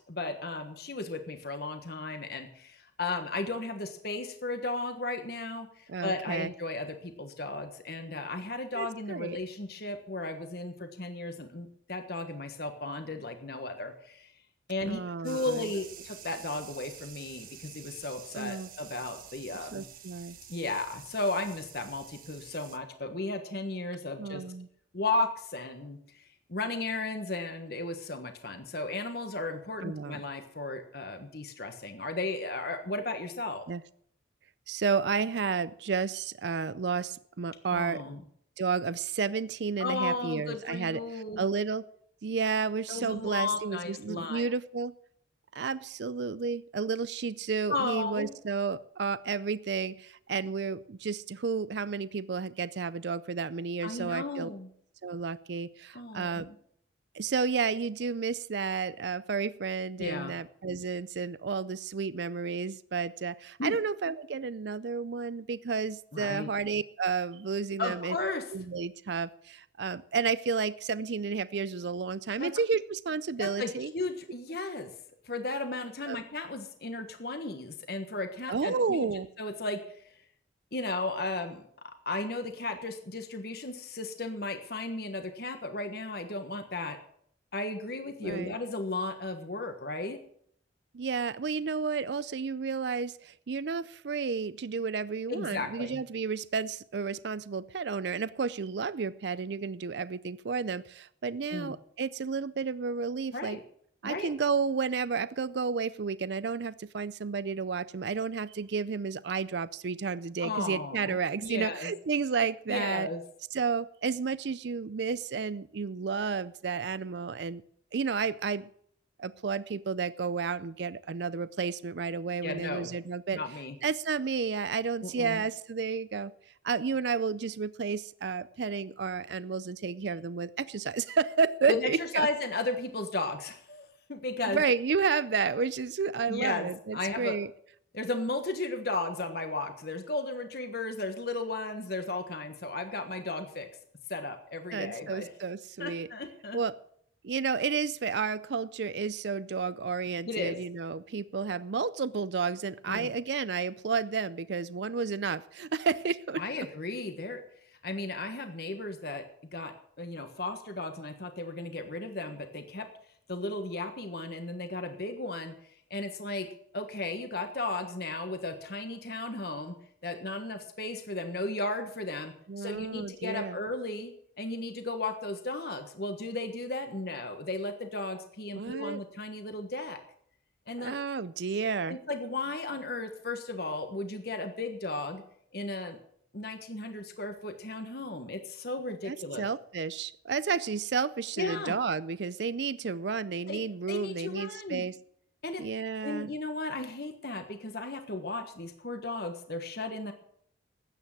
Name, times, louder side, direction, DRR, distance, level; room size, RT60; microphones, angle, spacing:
voice 1, 0.0-14.3 14.7-19.8 20.5-24.4 24.9-26.2 26.5-33.7 37.7-38.2 39.8-41.4 42.9-44.5 47.7-48.3 53.8-54.7 55.9-56.5 60.0-60.3 63.6-63.7 66.1-66.5 67.8-68.4 72.4-72.5 73.4-74.9 75.2-79.1 79.4-79.8 80.7-81.6 82.0-87.0 87.5-90.2 95.3-96.0 101.5-101.7 103.3-103.6 104.0-104.3 110.4-111.9 112.7-113.2 122.4-122.9 123.3-123.7 125.0-125.4 131.7-134.6 136.3-137.4 137.9-143.7 144.1-145.3 145.8-146.6 150.3-150.6 152.9-153.1 156.4-157.4 157.8-159.2 159.5-162.9 163.3-165.6 165.9-166.5 166.7-169.7 170.0-180.0 180.7-181.0 181.9-185.2 185.5-186.0 186.3-189.5 191.4-191.8 193.5-193.6 193.9-194.8 195.4-195.6 196.0-200.1, left 2 dB, 55° left, 7 dB, 1.4 m, -35 dB
voice 2, 5.9-6.5 8.7-9.4 14.9-15.6 18.3-18.7 19.7-20.4 24.2-24.7 29.8-30.2 33.7-33.8 34.7-38.2 38.6-41.9 42.2-44.9 45.5-54.5 55.0-56.5 57.1-68.2 68.5-73.9 76.1-76.2 78.5-79.3 88.2-88.5 90.9-103.6 104.0-113.1 113.5-117.6 117.9-118.7 119.2-123.4 123.8-126.3 126.6-132.3 134.5-137.5 144.7-146.1 146.5-146.8 147.2-156.7 172.5-173.6 178.5-179.0 180.8-182.0 189.0-194.9 195.6-196.3, right 5 dB, 70° right, 18 dB, 0.5 m, -31 dB
sound 1, 15.2-22.8, right 10 dB, 50° right, 1.2 m, -49 dB
13.5 x 9.0 x 7.3 m, 0.64 s
head